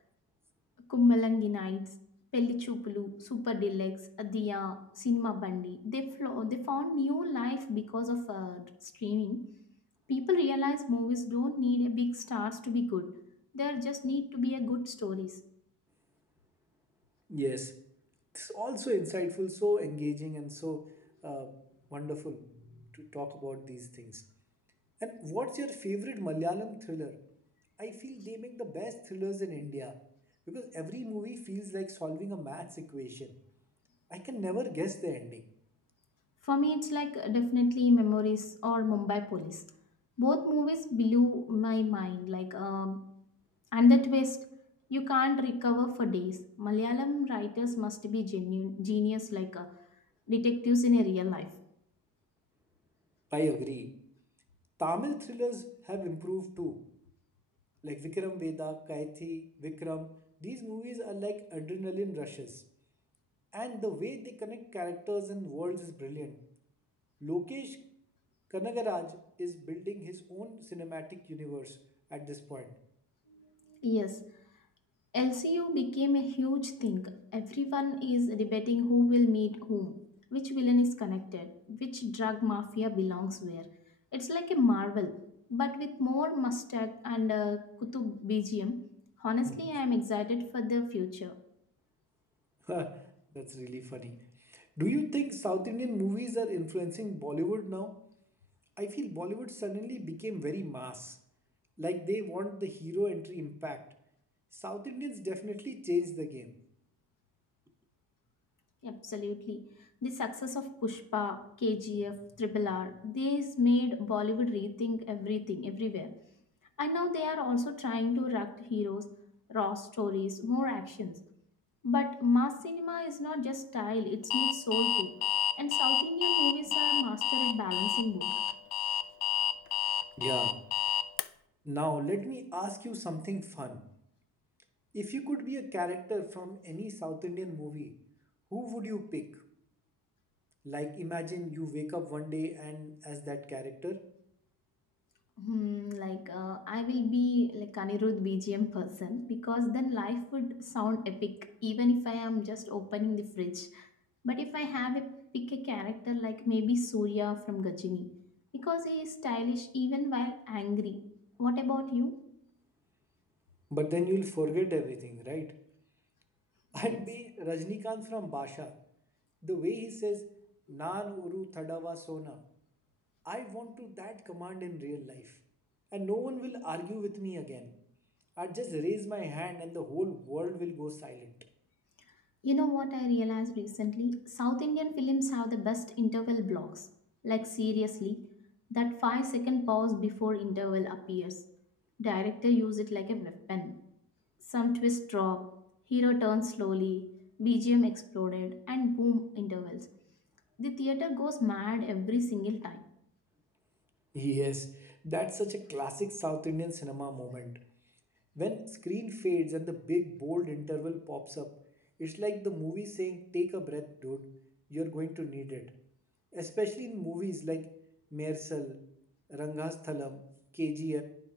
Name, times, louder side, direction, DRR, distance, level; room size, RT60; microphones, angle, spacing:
voice 1, 0.9-1.8 2.3-8.7 9.0-9.4 10.1-13.1 13.5-15.3 36.4-39.6 40.2-43.0 43.7-44.4 44.9-49.7 50.3-51.5 73.3-74.2 75.1-80.0 80.3-83.7 84.1-85.1 85.5-88.8 89.2-91.3 108.8-109.6 110.0-116.1 116.8-119.1 119.5-121.1 121.8-125.1 125.6-128.3 145.4-151.3 151.6-153.9 154.2-155.1 155.3-158.1 158.5-161.0 161.4-162.1 166.8-167.0 170.7-170.8 182.4-186.9 187.2-188.2 188.7-191.3 192.0-193.7 194.5-195.4 195.9-197.0 197.4-199.8 200.6-202.8, left 3 dB, 50° left, 7 dB, 0.9 m, -31 dB
voice 2, 17.3-17.7 18.3-20.8 21.2-21.5 21.9-22.4 22.9-24.2 25.0-27.1 27.8-29.9 30.5-33.3 34.1-35.5 53.3-53.9 54.8-56.8 57.8-60.1 60.4-62.6 63.5-66.4 67.2-67.8 68.5-71.8 72.1-72.7 89.4-89.6 92.7-93.0 93.3-97.9 98.8-101.2 101.8-103.8 104.5-106.5 130.2-130.5 131.6-133.8 134.9-137.9 138.5-139.2 140.6-144.0 163.7-165.5 166.7-168.7 169.4-170.2 170.7-172.4 173.2-175.4 175.9-177.7 178.4-181.3 204.1-207.5 208.3-211.5 212.0-214.3 214.7-215.6 216.3-217.6 218.1-218.8 219.3-220.2 220.5-221.0, equal, 5° right, 5 dB, 0.8 m, -36 dB
Alarm, 124.3-131.2, left 10 dB, 65° left, 0.5 m, -29 dB
9.3 x 3.6 x 5.6 m, 0.76 s
cardioid pair, 75°, 40 cm